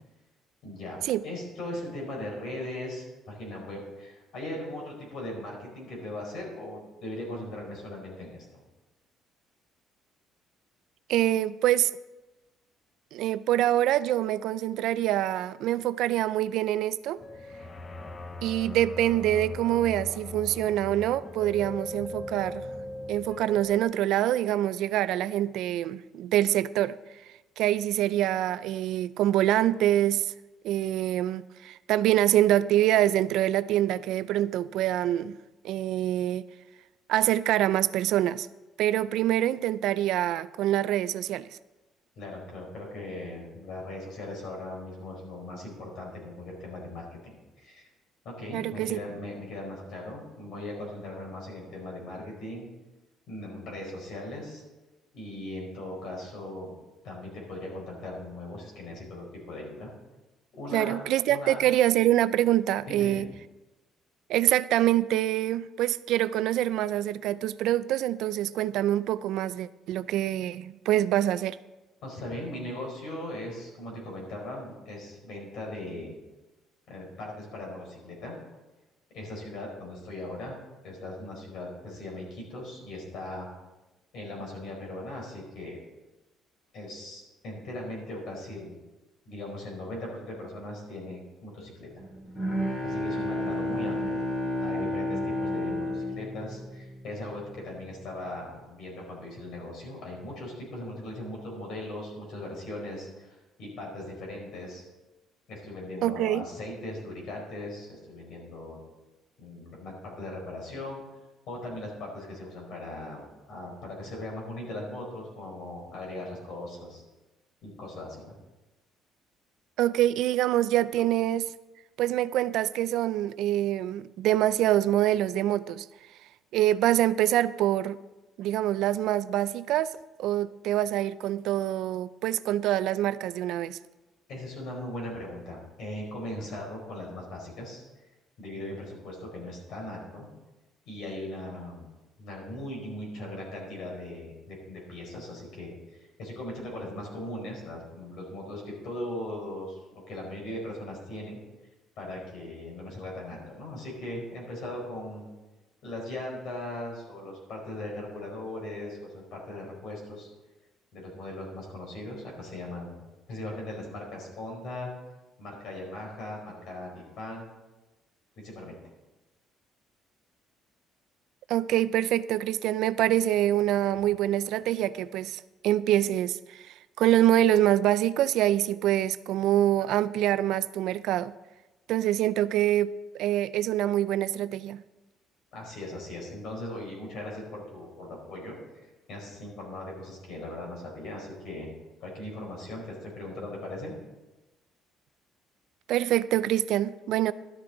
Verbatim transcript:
Ya, Sí, esto es el tema de redes, página web. ¿Hay algún otro tipo de marketing que deba hacer o debería concentrarme solamente en esto? eh, pues eh, por ahora yo me concentraría, me enfocaría muy bien en esto y depende de cómo veas si funciona o no, podríamos enfocar, enfocarnos en otro lado, digamos, llegar a la gente del sector, que ahí sí sería eh, con volantes, em, también haciendo actividades dentro de la tienda que de pronto puedan eh, acercar a más personas. Pero primero intentaría con las redes sociales. Claro, claro, creo que las redes sociales ahora mismo es lo más importante en cualquier tema de marketing. Ok, Claro me que queda, sí. me, me queda más claro. Voy a concentrarme más en el tema de marketing, mm, redes sociales y en todo caso también te podría contactar de nuevo si es que necesito otro tipo de ayuda. Una, Claro. Cristian, te una, quería hacer una pregunta. dime, dime. eh, Exactamente, pues quiero conocer más acerca de tus productos, entonces cuéntame un poco más de lo que pues vas a hacer. O sea, bien, mi negocio es, como te comentaba, es venta de eh, partes para motocicleta. Esta ciudad donde estoy ahora es la- una ciudad que se llama Iquitos y está en la Amazonía peruana, así que es enteramente o casi, el- digamos, el noventa por ciento de personas tienen motocicleta. Así que es un mercado muy amplio. Hay diferentes tipos de motocicletas. Es algo que también estaba viendo cuando hice el negocio. Hay muchos tipos de motocicletas, muchos modelos, muchas versiones y partes diferentes. Estoy Ok, vendiendo aceites, lubricantes, estoy vendiendo mm, una parte de reparación o también las partes que se usan para, ah, para que se vean más bonitas las motos, como agregar las cosas y cosas así, ¿no? ok, y digamos ya tienes, pues me cuentas que son em, demasiados modelos de motos. Eh, ¿vas a empezar por, digamos, las más básicas o te vas a ir con todo, pues con todas las marcas de una vez? Esa es una muy buena pregunta. He comenzado con las más básicas, debido a mi presupuesto que no es tan alto, y hay una, una muy, mucha gran cantidad de, de- de piezas, así que estoy comenzando con las más comunes, las, los modos que todos, o que la mayoría de personas tienen, para que no me salga tan alto, ¿no? Así que he empezado con las llantas, o las partes de carburadores, o esas partes de repuestos de los modelos más conocidos. Acá se llaman principalmente las marcas Honda, marca Yamaha, marca Nippon, principalmente. Ok, perfecto, Cristian. Me parece una muy buena estrategia que pues empieces con los modelos más básicos y ahí sí puedes como ampliar más tu mercado. Entonces siento que eh, es una muy buena estrategia. Así es, así es. Entonces, oye, muchas gracias por tu, por tu apoyo. Me has informado de cosas que la verdad no sabía, así que cualquier información te estoy preguntando, ¿te parece? Perfecto, Cristian. Bueno.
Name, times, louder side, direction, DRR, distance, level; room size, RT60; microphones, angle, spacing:
voice 1, 0.6-8.5 42.2-47.9 48.2-52.7 53.3-54.6 55.1-56.7 57.0-59.9 60.5-61.0 61.3-61.6 62.9-63.3 72.0-76.1 76.9-78.3 79.1-80.6 80.8-83.5 84.1-85.8 86.7-88.7 89.2-92.0 92.8-94.3 94.6-104.8 105.5-108.8 109.4-111.0 111.5-117.0 117.6-118.3 134.3-137.8 138.4-140.3 140.9-141.9 142.2-149.8 150.1-151.4 152.0-155.3 155.8-160.3 160.9-163.0 163.3-164.9 165.4-167.5 168.4-168.8 185.5-193.9, left 1 dB, 60° left, -1 dB, 4.8 m, -39 dB
voice 2, 11.1-11.9 13.1-17.2 18.4-22.6 23.1-27.0 27.6-30.3 30.6-35.4 35.6-36.4 37.1-38.5 38.8-41.5 48.5-49.0 60.7-63.3 64.3-71.6 106.0-106.4 119.8-121.5 122.0-125.8 126.5-128.0 128.4-133.8 171.5-181.3 181.9-184.8 195.9-197.3, right 13 dB, 70° right, 15 dB, 0.4 m, -25 dB
Creepy Horror Ambiant, 17.2-23.8, left 2 dB, 20° left, 0.6 m, -39 dB
Bowed string instrument, 92.0-97.5, left 1 dB, 45° left, 2.9 m, -31 dB
12.5 x 12.0 x 3.9 m, 1.1 s
cardioid pair, 165°, 0 cm